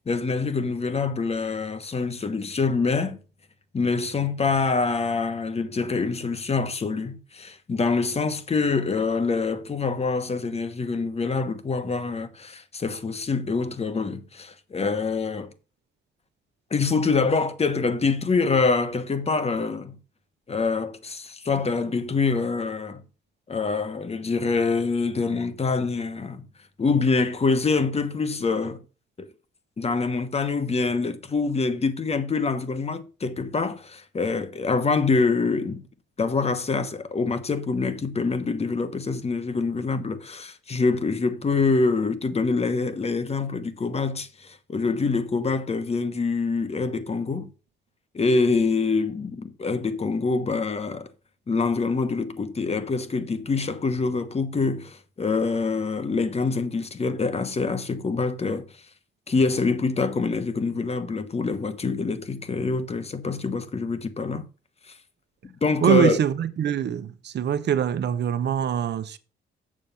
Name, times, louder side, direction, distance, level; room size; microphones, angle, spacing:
voice 1, 0.0-3.2 3.7-15.5 16.7-20.0 20.5-23.0 23.5-26.4 26.8-28.8 29.2-29.3 29.8-35.8 36.2-47.5 48.1-51.1 51.5-58.8 59.3-64.5 64.9-65.0 65.4-66.2, left 4 dB, 30° left, 1.2 m, -25 dB
voice 2, 65.8-69.2, right 9 dB, 60° right, 1.0 m, -23 dB
7.6 x 6.5 x 5.6 m
cardioid pair, 90°, 20 cm